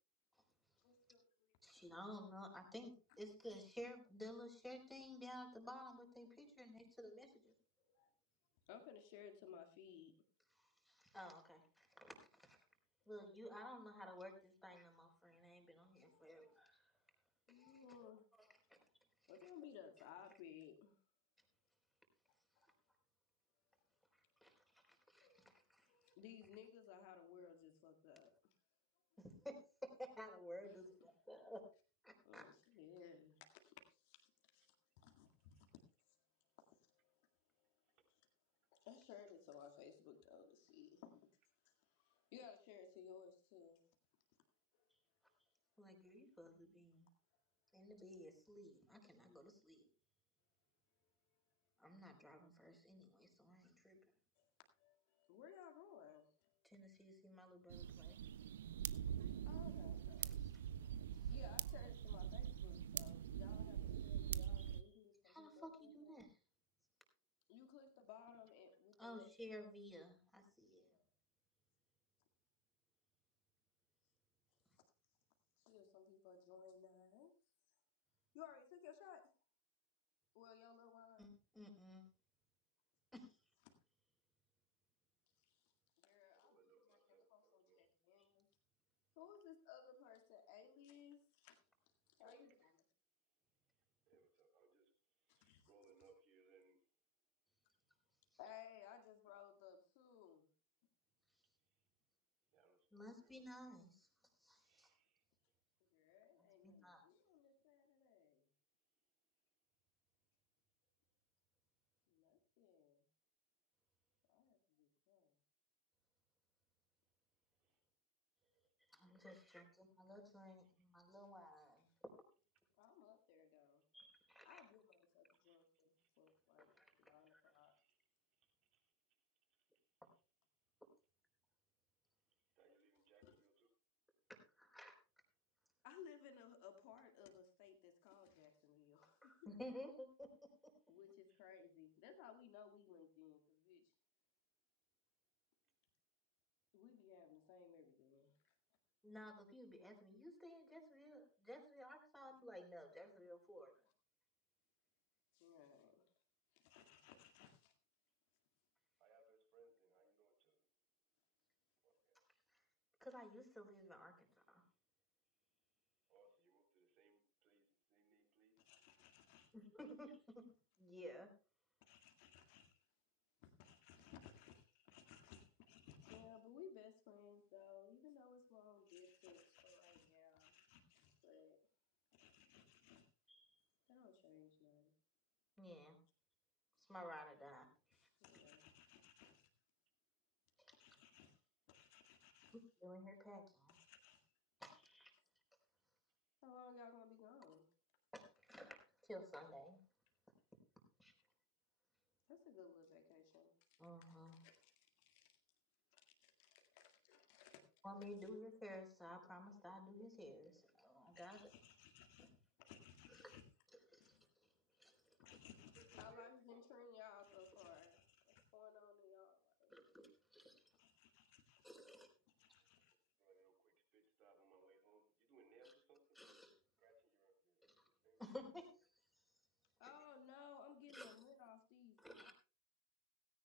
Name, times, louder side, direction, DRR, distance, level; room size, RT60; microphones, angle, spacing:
voice 1, 0.8-1.8 7.8-8.1 8.7-10.2 15.9-16.3 17.5-18.3 19.3-21.0 25.2-25.5 25.9-28.6 30.6-30.8 32.2-35.8 36.1-36.2 36.7-37.3 37.6-37.8 38.7-41.3 41.6-43.9 51.3-51.4 54.4-54.5 54.8-56.5 59.3-66.1 67.5-69.3 69.6-69.7 70.8-71.0 75.6-77.3 78.3-79.3 80.3-81.3 83.7-83.8 85.4-86.6 86.9-88.5 89.2-91.6 92.2-92.5 95.3-95.7 98.4-100.5 105.9-108.4 112.1-113.0 114.3-115.3 122.8-123.8 124.4-127.7 133.2-133.3 135.8-139.5 140.9-143.9 146.7-148.4 155.3-156.1 156.5-157.7 168.6-169.5 171.8-172.9 173.4-181.6 182.1-183.1 183.9-184.9 187.9-189.5 190.8-191.4 191.7-192.6 193.7-194.3 196.4-197.7 202.3-205.4 205.9-207.6 211.1-213.4 214.0-214.2 215.2-219.7 220.8-221.7 222.4-222.9 229.8-232.3, left 8 dB, 50° left, 5 dB, 1.9 m, -61 dB
voice 2, 1.6-7.5 10.6-12.6 13.1-16.9 17.5-18.0 18.7-18.8 22.6-22.7 24.4-25.9 29.2-31.6 32.0-32.5 45.8-47.1 47.7-49.8 51.8-54.0 56.6-58.2 60.4-61.4 64.6-64.7 65.2-66.3 69.0-70.8 81.2-82.0 83.1-83.3 102.9-103.9 104.4-104.9 106.6-107.0 118.9-121.9 123.9-124.6 126.8-126.9 127.3-127.4 134.3-135.0 139.2-140.3 140.6-140.7 149.0-153.7 162.5-162.6 163.0-164.6 169.5-170.5 170.8-171.3 183.3-183.5 185.6-186.0 186.8-187.7 190.6-190.8 192.5-193.7 194.6-195.1 198.1-199.8 201.0-201.1 203.8-204.4 207.8-211.5 212.2-212.3 213.2-213.3 213.9-214.2 214.8-215.0 219.7-220.6 221.6-222.1 226.2-226.5 227.8-227.9 228.2-228.6 229.8-229.9 230.9-231.1 232.0-232.3, left 1 dB, ahead, 4 dB, 4.0 m, -56 dB
voice 3, 37.5-38.2 86.3-87.8 92.2-92.7 93.7-96.8 101.6-101.8 102.5-103.8 104.6-105.2 117.6-117.8 118.4-118.7 119.0-119.7 120.6-120.8 125.4-125.6 126.0-126.1 127.6-128.0 128.3-129.8 132.5-133.7 141.3-141.4 159.0-160.7 161.8-162.2 166.1-168.9 191.1-191.3 214.0-214.2 215.9-216.6 223.2-226.4 226.8-228.3, right 4 dB, 40° right, 4 dB, 3.5 m, -72 dB
sound 1, 57.7-64.8, right 10 dB, 60° right, 0.6 m, -44 dB
17.5 x 16.5 x 2.3 m, 0.34 s
figure-of-eight pair, 90°, 0 cm